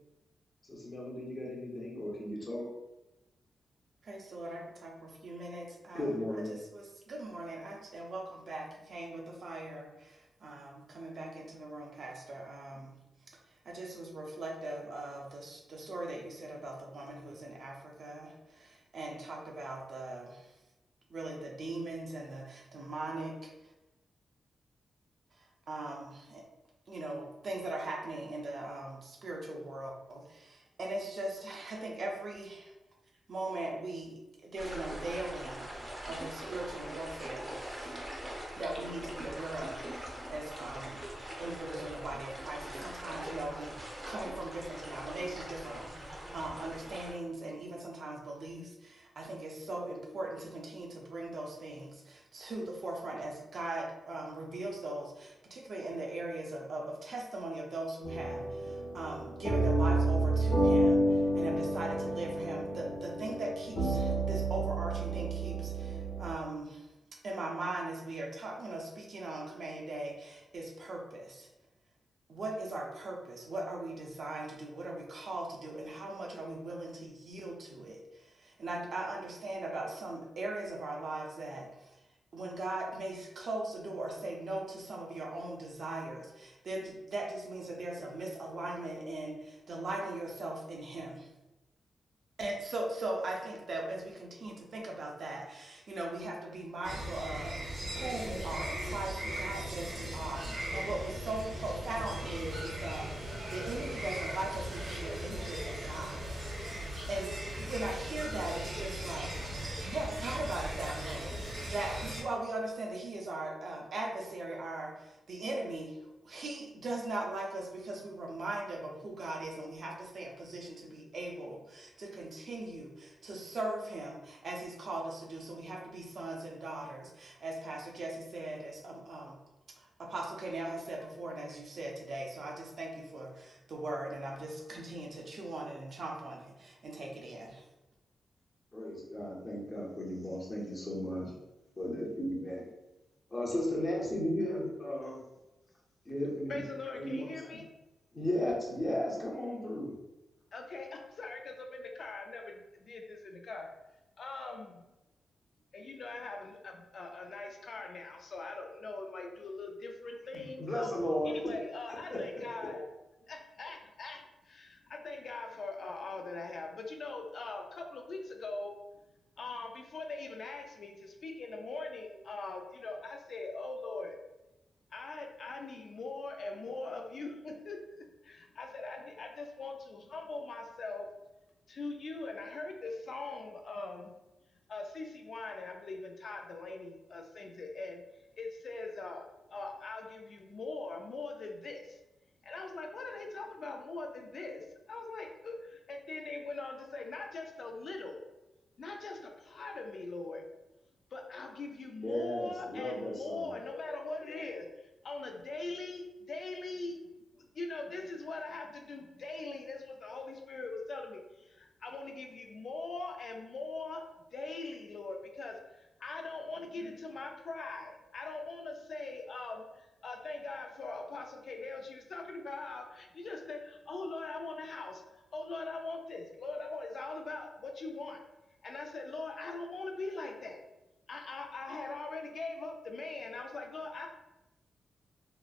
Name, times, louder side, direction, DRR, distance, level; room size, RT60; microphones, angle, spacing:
voice 1, 0.7-2.7 5.9-6.5 138.7-141.3 141.8-142.6 143.3-145.2 146.1-146.6 146.9-147.6 148.1-149.9 160.3-161.3 161.9-162.2 202.0-203.6, left 1 dB, 25° left, -4 dB, 0.7 m, -35 dB
voice 2, 4.0-13.0 13.6-20.5 21.1-23.5 25.4-26.4 26.9-32.7 33.3-37.6 38.6-41.0 41.4-66.9 67.2-71.5 72.3-81.9 82.3-91.3 92.4-106.2 107.1-109.3 109.8-116.0 116.2-129.4 129.8-137.7, right 2 dB, 60° right, 0 dB, 0.5 m, -40 dB
sound 1, 34.6-47.1, right 1 dB, 20° right, 0.6 m, -43 dB
Flash piano ambient, 58.0-66.3, right 1 dB, 90° left, 0.8 m, -30 dB
sound 2, 96.8-112.2, equal, 80° right, 1.0 m, -39 dB
voice 3, 146.5-147.6 150.5-153.7 154.2-154.9 155.7-160.9 161.2-162.9 163.3-168.7 169.4-174.2 174.9-181.1 181.7-184.1 184.7-188.0 188.4-192.0 192.4-198.2 198.8-200.4 201.1-207.0 207.5-214.0 214.3-228.2 228.6-230.6 231.1-234.1, left 3 dB, 55° left, 3 dB, 0.3 m, -42 dB
2.9 x 2.0 x 2.3 m, 0.98 s
wide cardioid pair, 125°, 0 cm